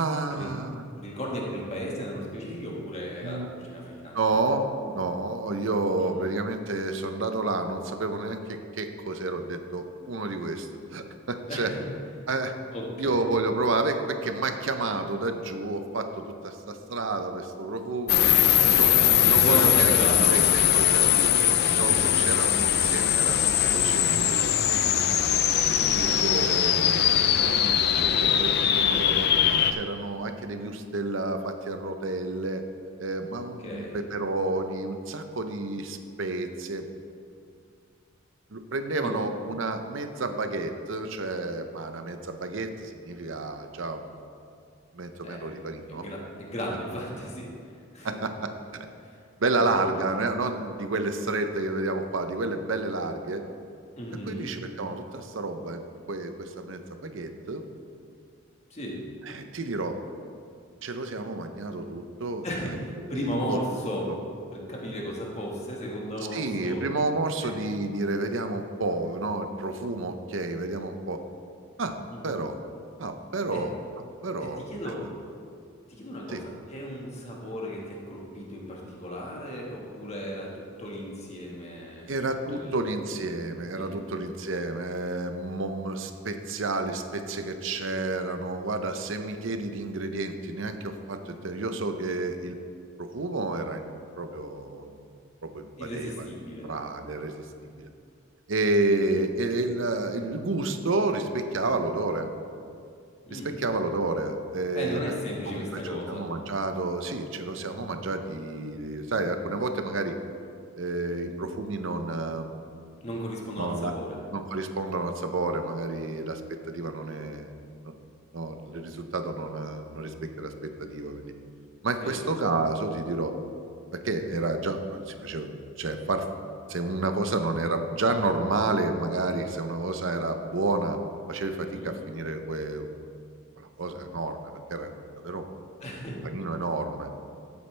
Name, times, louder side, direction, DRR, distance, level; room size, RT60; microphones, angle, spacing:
voice 1, 0.0-0.8 3.2-3.5 4.1-4.7 4.9-11.7 12.3-12.5 13.0-18.5 18.7-19.9 20.3-21.1 21.7-24.6 25.7-29.3 29.7-32.6 33.0-36.9 38.5-44.2 44.9-46.0 48.0-48.5 49.4-53.4 54.3-57.6 59.3-60.0 60.8-62.4 63.1-63.6 64.1-64.2 66.3-71.2 71.8-72.0 72.2-72.6 73.0-73.7 74.2-74.6 76.3-76.4 82.1-92.5 93.0-95.0 95.4-96.2 96.6-97.3 97.8-97.9 98.5-102.3 103.3-105.0 105.5-110.2 110.8-112.5 113.6-113.9 114.3-117.5 118.3-120.5 120.8-121.3 121.8-123.3 123.9-126.3 126.7-131.0 131.3-132.9 133.6-135.5 136.2-137.1, right 2 dB, 70° right, 7 dB, 0.7 m, -30 dB
voice 2, 0.9-4.5 6.0-6.2 11.5-11.8 12.7-13.3 18.5-18.8 19.1-20.3 21.9-22.2 33.6-34.0 39.0-39.3 45.2-47.5 47.9-48.1 49.0-49.2 49.5-50.1 54.0-54.5 58.7-59.0 62.4-64.1 64.5-66.9 72.1-72.4 73.5-73.6 74.6-75.1 75.9-82.2 82.5-82.8 83.8-84.1 95.8-96.7 103.3-103.6 104.7-106.3 113.0-114.2 122.0-122.2 131.7-132.2 135.8-136.2, equal, 30° left, -2 dB, 1.6 m, -35 dB
sound 1, 18.1-29.7, left 10 dB, 50° left, 0.5 m, -21 dB
12.0 x 8.4 x 3.4 m, 2.4 s
head